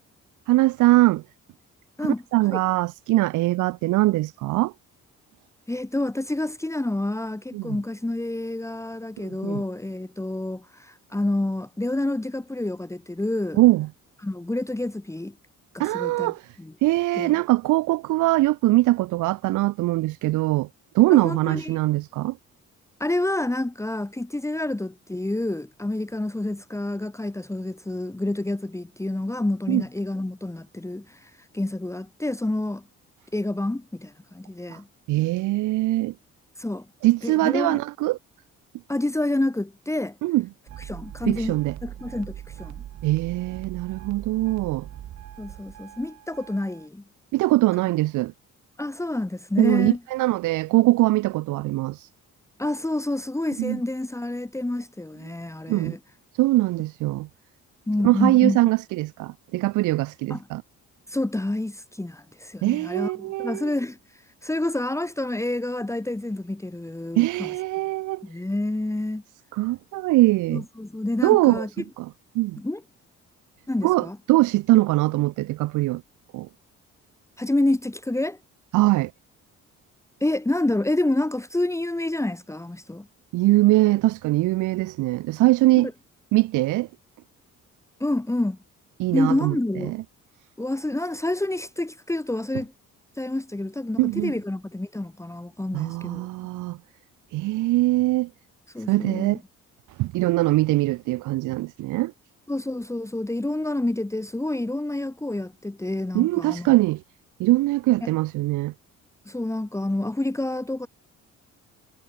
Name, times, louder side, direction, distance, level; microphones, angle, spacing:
voice 1, 0.5-1.2 2.0-4.7 7.5-7.8 9.4-9.6 13.5-13.9 15.8-20.7 20.9-22.4 29.7-29.8 34.7-34.8 35.1-36.1 37.0-38.2 40.2-40.5 41.3-41.7 43.0-44.9 47.3-48.3 49.6-52.1 53.6-53.8 55.7-56.0 56.3-57.3 58.0-60.6 62.6-63.7 67.2-68.2 69.5-70.6 71.2-71.7 72.0-72.1 72.3-72.6 73.8-76.0 76.3-76.5 78.7-79.1 83.3-85.9 86.3-86.9 89.0-89.6 89.8-90.0 94.0-94.3 95.7-96.8 97.3-98.3 98.9-99.4 100.0-102.1 106.1-107.0 107.4-108.7, right 18 dB, 85° right, 0.6 m, -22 dB
voice 2, 2.0-2.6 5.7-13.6 14.2-15.4 15.7-16.3 16.6-16.7 17.2-17.4 21.1-21.8 23.0-32.8 33.3-34.9 36.6-36.9 37.2-37.8 38.9-40.2 40.9-42.8 45.4-47.0 48.8-50.0 52.6-56.0 57.9-58.6 60.3-60.4 61.1-67.5 68.2-69.2 70.5-71.7 72.6-72.8 73.7-74.2 77.4-78.4 80.2-83.1 88.0-88.6 89.1-89.9 90.6-92.7 93.2-96.3 98.7-99.3 102.5-106.7 108.0-108.1 109.3-110.9, left 1 dB, 10° left, 1.8 m, -28 dB
sound 1, 40.7-46.9, right 11 dB, 65° right, 1.9 m, -41 dB
cardioid pair, 90°, 30 cm